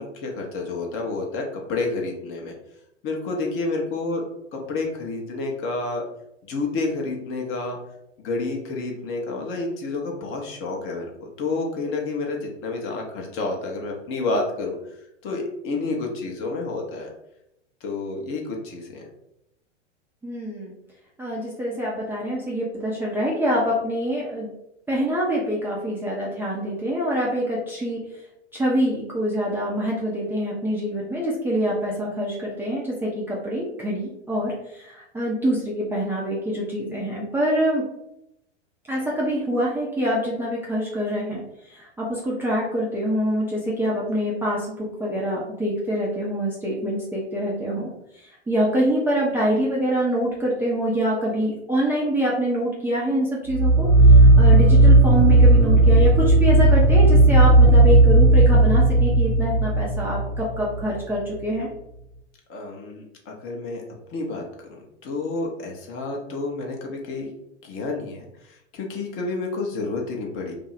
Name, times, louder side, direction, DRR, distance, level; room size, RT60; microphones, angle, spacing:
voice 1, 0.0-2.5 3.0-4.2 4.5-6.0 6.5-7.8 8.2-14.8 15.2-17.1 17.8-19.1 62.5-63.8 64.1-64.4 64.7-67.3 67.6-70.5, left 3 dB, 35° left, 0 dB, 0.8 m, -29 dB
voice 2, 20.2-20.7 21.2-24.5 24.9-28.0 28.5-37.8 38.9-41.4 41.7-47.9 48.2-53.9 54.2-61.7, equal, 5° right, -6 dB, 0.5 m, -25 dB
sound 1, 53.5-60.8, right 2 dB, 90° right, 0.7 m, -14 dB
2.6 x 2.0 x 4.0 m, 0.81 s
hypercardioid pair, 110°, 35 cm